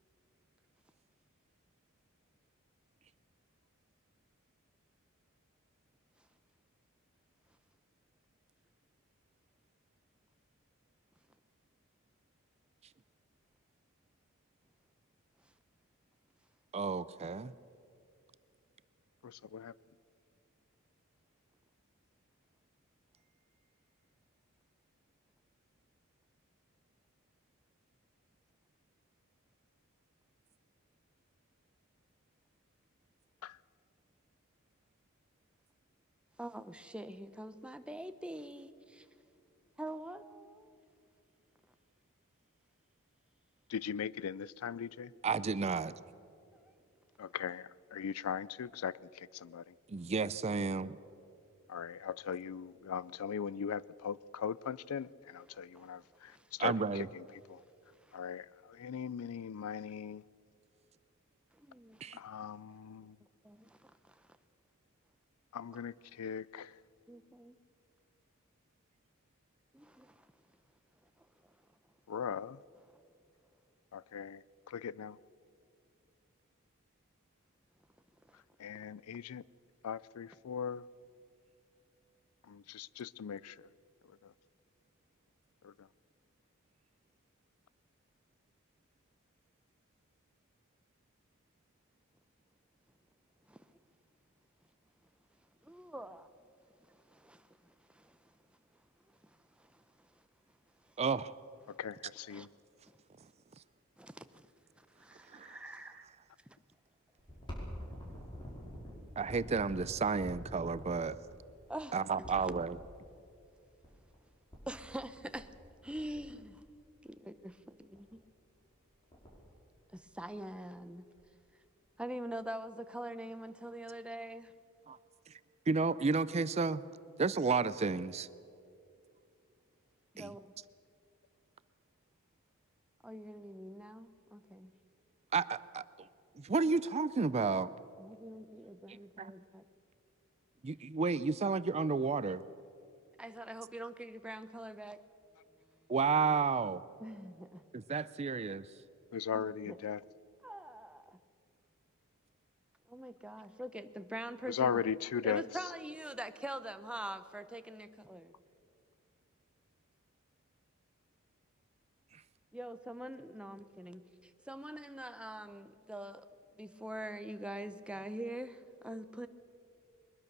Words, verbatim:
Okay. What's up? What happened? Oh shit, here comes my baby. Hello? Did you make it in this time, D J? I did not. Okay. Are you trying to? Because I can kick somebody. Yes, I am. All right. I'll tell you. Um, tell me when you have the po- code punched in, and I'll tell you when I've started kicking people. All right. Any, mini, miny. Um, I'm gonna kick. Bruh. Okay. Click it now. And agent five three four. Um, just just to make sure. There we go. There we go. Oh. Okay, I see you. I hate that I'm the cyan color, but I'll, I'll let. Cyan. I didn't even know that was the color name until the other day. You know, you know, Queso, there's a lot of things. So, oh, you're gonna be mean now? Okay. I, I, I, what are you talking about? You, wait, you sound like you're underwater. I said, I hope you don't get your brown color back. Wow. Is that serious? There's already a death. Oh my gosh, look at the brown person. There's already two deaths. It was probably you that killed them, huh, for taking their color. Yo, someone, no, I'm kidding. Someone in the, um, the, before you guys got here, I was putting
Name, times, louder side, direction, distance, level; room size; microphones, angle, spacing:
voice 1, 16.7-17.5 45.2-45.9 49.9-51.0 56.6-57.1 62.0-62.2 101.0-101.3 105.3-105.6 109.2-111.2 111.9-112.8 124.9-125.0 125.7-126.8 127.2-128.3 130.2-130.3 135.3-135.8 136.4-137.7 139.2-139.3 140.6-142.4 145.9-146.8 147.7-148.7, right 4 dB, 30° right, 0.4 m, -32 dB
voice 2, 36.4-39.1 39.8-40.8 46.5-46.7 48.3-48.8 55.4-55.9 56.3-56.5 58.0-58.2 61.6-62.1 63.4-64.3 65.7-65.8 67.1-67.6 69.7-70.3 71.2-71.5 78.3-78.4 93.5-93.6 95.6-96.3 96.8-98.3 99.2-100.2 100.8-100.9 101.6-101.8 102.1-102.5 102.9-103.0 104.0-104.5 104.8-106.1 111.7-112.0 114.7-115.5 115.8-116.6 117.0-118.2 119.9-121.1 122.0-124.5 130.1-130.5 133.0-134.7 138.0-139.7 143.2-145.0 147.0-147.6 149.3-149.8 150.4-151.2 152.9-154.8 155.2-158.3 162.5-166.3 166.6-169.3, right 1 dB, 5° right, 0.8 m, -45 dB
voice 3, 43.7-45.1 47.2-47.6 47.9-48.9 49.4-49.6 51.7-55.1 55.3-56.0 56.6-56.7 58.1-58.4 58.8-60.2 62.2-63.1 65.5-65.9 66.2-66.7 72.1-72.6 73.9-74.4 74.7-75.2 78.6-79.4 79.8-80.8 82.7-83.5 101.8-102.5 149.1-150.0 154.5-155.4, left 7 dB, 80° left, 0.4 m, -38 dB
sound 1, 107.2-112.8 113.8-113.9 114.1-114.2 114.5-115.0 115.3-115.7 116.0-116.9 117.4-117.5 117.9-118.2 118.6-118.7 118.9-119.5 120.0-120.8 121.2-121.3 122.1-122.2, equal, 20° left, 5.1 m, -47 dB
22.5 x 21.0 x 6.8 m
head